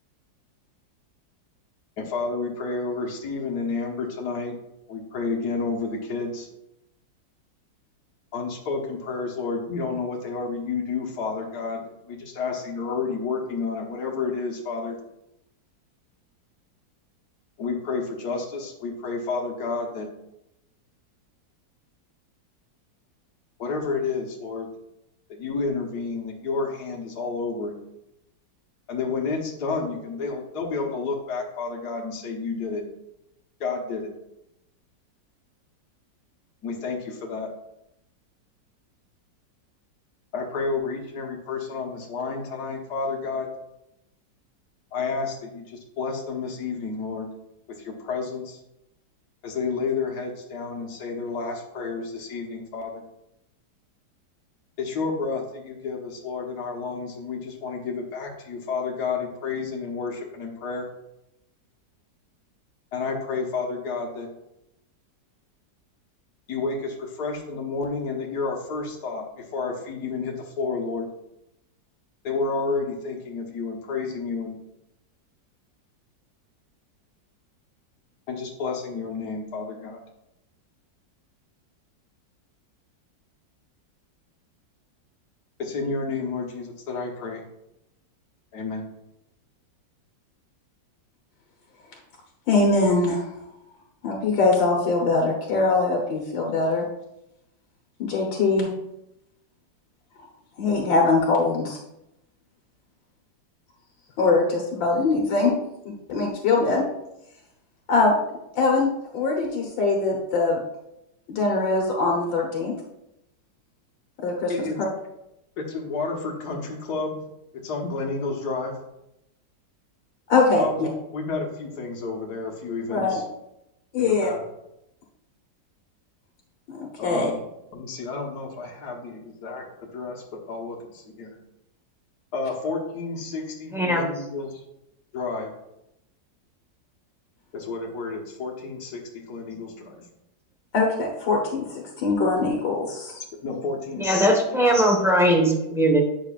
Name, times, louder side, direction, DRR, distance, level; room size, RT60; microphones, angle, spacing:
voice 1, 2.0-4.5 4.9-6.5 8.3-15.0 17.6-20.1 23.6-24.7 25.3-27.7 28.9-32.8 33.6-34.1 36.6-37.5 40.3-43.5 44.9-47.3 47.8-48.6 49.4-53.0 54.8-60.8 62.9-64.3 66.5-69.2 69.5-71.1 72.2-74.6 78.3-80.0 85.6-87.4 88.5-88.9 114.5-114.8 115.6-117.2 117.6-118.7 120.6-123.2 124.0-124.4 127.0-127.4 127.7-131.4 132.3-134.6 135.1-135.5 137.5-140.1 143.4-144.6, left 4 dB, 60° left, -1 dB, 1.6 m, -30 dB
voice 2, 92.5-93.2 94.0-96.8 98.0-98.7 100.6-101.8 104.2-105.5 106.1-106.8 107.9-110.6 111.3-112.7 114.2-114.5 114.8-114.9 120.3-120.6 122.9-123.2 123.9-124.3 126.7-127.3 140.7-143.2, left 3 dB, 80° left, -1 dB, 1.7 m, -22 dB
voice 3, 133.7-134.1 144.0-146.0, right 1 dB, ahead, -1 dB, 0.8 m, -20 dB
8.8 x 6.0 x 2.4 m, 0.85 s
omnidirectional pair, 2.0 m